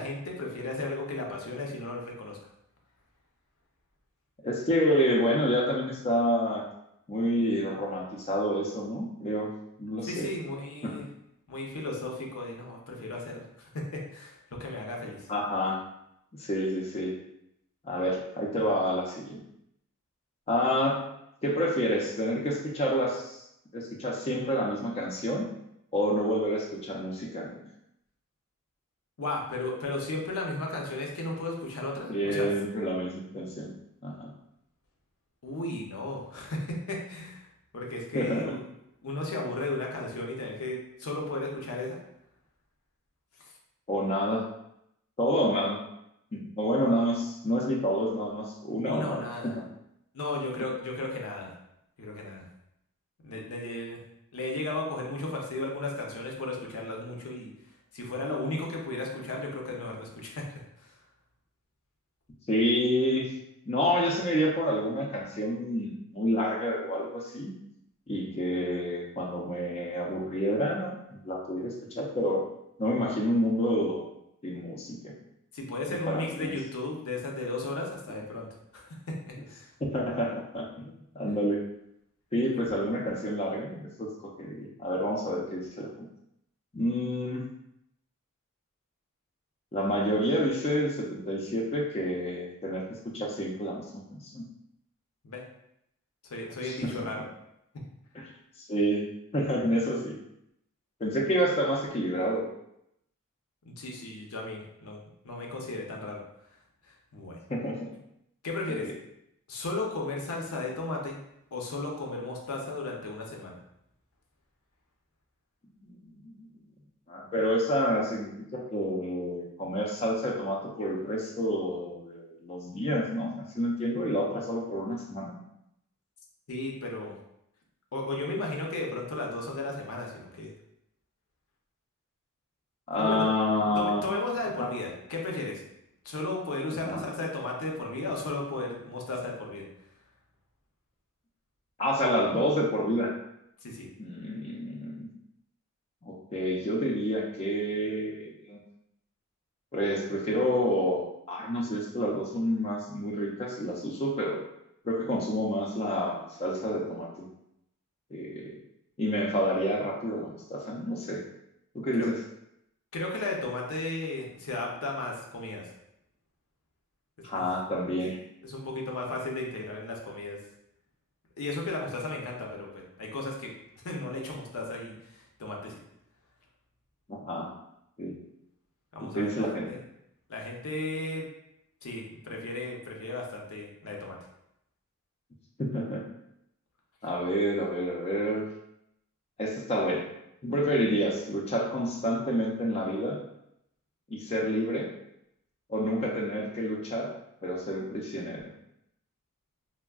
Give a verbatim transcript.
La gente prefiere hacer algo que le apasione si no lo reconozca. Es que, bueno, ya también está muy romantizado eso, ¿no? Creo, no Sí, sí, sé. muy, muy filosófico de no, prefiero hacer lo que me haga feliz. Ajá, sí, sí, sí. A ver, ahí te va la siguiente. Ah, ¿qué prefieres? ¿Tener que escucharlas, escuchar siempre la misma canción o no volver a escuchar música nunca? Guau, pero, pero siempre la misma canción es que no puedo escuchar otra. O sea, Siempre la misma canción. Ajá. uy, no. Porque es que u- uno se aburre de una canción y tener que solo poder escuchar esa. O nada. Todo o nada. O bueno, nada más. No es ni todo, es nada más una Uy, o no, nada. nada. No, yo creo, yo creo que nada. Yo creo que nada. Le, le- le he llegado a coger mucho fastidio a algunas canciones por escucharlas mucho y si fuera lo único que pudiera escuchar, yo creo que es mejor no escuchar. Sí. No, yo se me iría por alguna canción muy larga o algo así. Y que cuando me aburriera la pudiera escuchar, pero no me imagino un mundo sin música. Si puede ser un Para mí mix de no es. YouTube de esas de dos horas, hasta de pronto. Ándale. Sí, pues alguna canción larga, eso escogería. A ver, vamos a ver qué dice la gente. Mm, la mayoría dice el setenta y siete que tener que escuchar siempre la misma canción. Ve, soy, soy el bicho raro. Sí, en eso sí. Pensé que iba a estar más equilibrado. Sí, sí, yo a mí no, no me consideré tan raro. Bueno, ¿qué prefieres? Ok. ¿Solo comer salsa de tomate o solo comer mostaza durante una semana? Ah, pero esa significa que comer salsa de tomate por el resto de los días, ¿no? Así lo entiendo, y la otra solo por una semana. Sí, pero... O, o yo me imagino que de pronto las dos son de la semana, sino que... O bueno, tome- Ah, tomemos la de por ah, vida. ¿Qué prefieres? ¿Solo poder usar la ajá. salsa de tomate de por vida o solo poder mostaza de por vida? Ah, o sea, las dos de por vida. Sí, sí. Mm, ok, yo diría que, pues prefiero, ay, no sé, es que las dos son más muy ricas y las uso, pero creo que consumo más la salsa de tomate. eh, y me enfadaría rápido la mostaza, no sé. ¿Tú qué Creo, dices? creo que la de tomate se adapta a más comidas. Es, Ah, es- también. sí, es un poquito más fácil de integrar en las comidas. Y eso que la mostaza me encanta, pero pues, hay cosas que no le echo mostaza y tomate sí. Ajá. Sí. ¿Y Vamos qué a ver, dice la la gente? gente, la gente sí, prefiere, prefiere bastante la de tomate. A ver, a ver, a ver. Esta está buena. ¿Tú preferirías luchar constantemente en la vida y ser libre o nunca tener que luchar, pero ser un prisionero?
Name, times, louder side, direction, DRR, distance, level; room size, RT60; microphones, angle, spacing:
voice 1, 0.0-2.4 10.0-11.1 11.5-15.3 29.2-32.5 35.4-37.5 37.7-38.6 39.0-42.0 48.9-49.6 50.1-51.5 52.0-52.4 53.2-54.0 54.3-57.5 57.9-60.5 75.5-79.2 79.5-79.7 82.6-82.7 95.2-95.4 96.3-97.2 97.7-97.8 103.7-106.2 107.1-107.4 108.4-108.9 109.5-111.2 111.5-113.6 126.5-127.2 127.9-130.5 133.0-133.3 133.8-135.6 136.0-139.7 143.6-143.9 162.0-162.1 162.9-165.7 167.3-167.5 168.4-170.4 171.4-173.5 173.8-175.7 178.9-179.8 180.3-181.3 181.8-184.2, left 2 dB, 80° left, 0 dB, 0.6 m, -35 dB
voice 2, 4.4-6.6 7.1-9.5 9.8-10.3 10.8-10.9 15.3-15.8 16.3-17.1 17.8-19.4 20.5-21.0 21.4-23.4 23.7-25.5 25.9-27.6 32.1-33.7 34.0-34.3 38.1-38.5 43.9-44.4 45.2-45.9 46.3-49.7 62.5-63.3 63.7-67.5 68.1-72.4 72.8-74.0 74.4-75.1 76.0-76.5 79.8-81.6 82.3-86.1 86.7-87.5 89.7-94.5 96.6-97.1 98.1-98.2 98.7-99.0 99.3-100.2 101.0-102.5 107.5-107.9 108.8-108.9 115.8-116.0 116.2-116.3 117.1-125.4 132.9-134.0 134.6-134.7 136.8-137.0 141.8-143.2 144.0-145.1 146.0-148.6 149.7-154.4 154.8-157.3 158.1-158.6 159.0-161.2 161.7-162.2 167.2-168.2 177.1-177.5 178.0-178.2 179.0-179.7 185.6-186.0 187.0-188.5 189.4-190.1 190.4-193.2 194.1-194.9 195.7-197.1 197.4-198.4, equal, 30° left, 0 dB, 0.4 m, -29 dB
3.4 x 2.1 x 2.3 m, 0.78 s
head